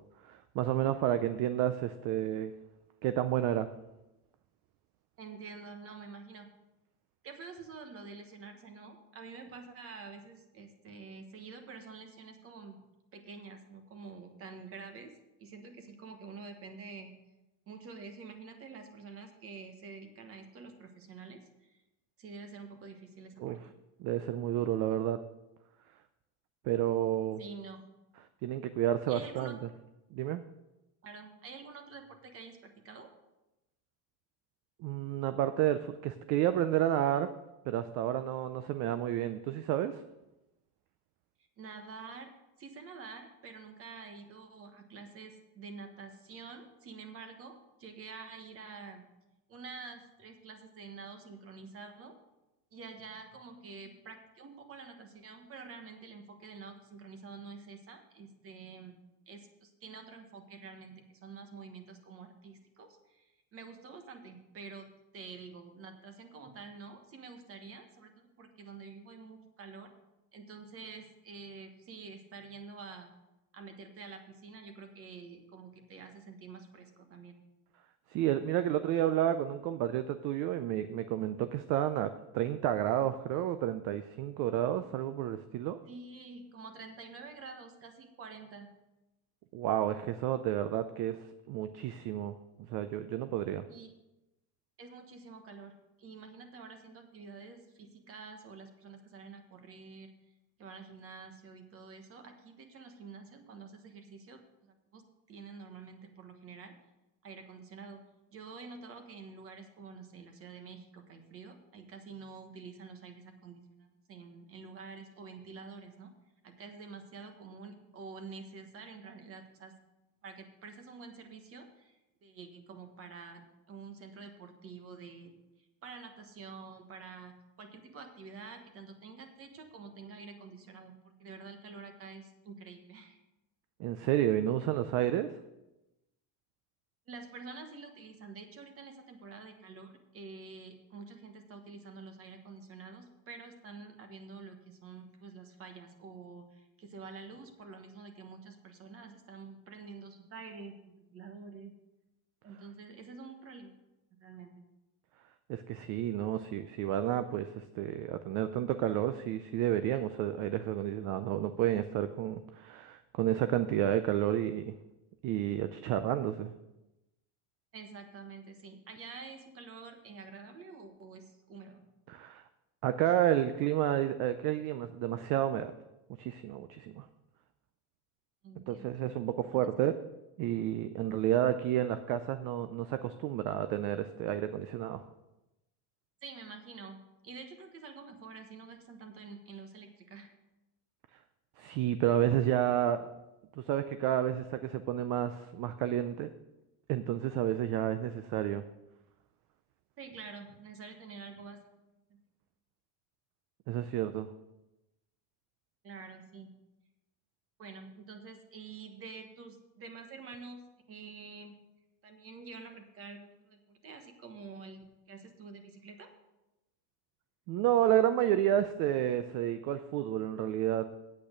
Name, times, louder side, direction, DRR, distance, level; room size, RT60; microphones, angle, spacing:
voice 1, 0.2-2.5 3.0-3.7 23.4-23.6 24.0-25.2 26.7-27.4 28.4-29.6 30.1-30.4 34.8-37.3 37.7-40.0 78.1-85.8 89.5-91.2 91.5-92.4 92.7-93.6 133.8-135.3 155.5-164.7 165.2-166.5 172.1-172.4 172.8-175.7 176.2-177.1 178.7-179.9 180.4-185.0 191.6-193.1 193.6-196.3 196.9-198.6 203.7-204.3 217.5-220.9, right 12 dB, 50° right, 11 dB, 0.5 m, -30 dB
voice 2, 5.2-6.5 7.2-12.8 13.1-15.1 15.4-17.2 17.7-21.7 22.2-23.8 27.4-27.9 29.1-29.6 31.0-33.1 41.6-42.3 42.6-49.0 49.5-52.2 52.7-59.0 59.3-64.9 65.1-70.0 70.3-73.1 73.5-77.4 85.8-88.7 93.7-93.9 94.8-100.1 100.6-106.7 107.2-108.0 108.3-116.1 116.4-119.7 120.2-133.2 137.1-151.7 152.4-154.6 167.7-171.9 178.4-179.1 179.5-179.7 186.2-190.3 200.0-201.6 202.1-202.2 205.8-206.5 207.6-210.6 210.9-211.6 212.0-216.1, right 4 dB, 30° right, 6 dB, 1.2 m, -48 dB
8.6 x 8.5 x 5.0 m, 0.96 s
cardioid pair, 160°, 42 cm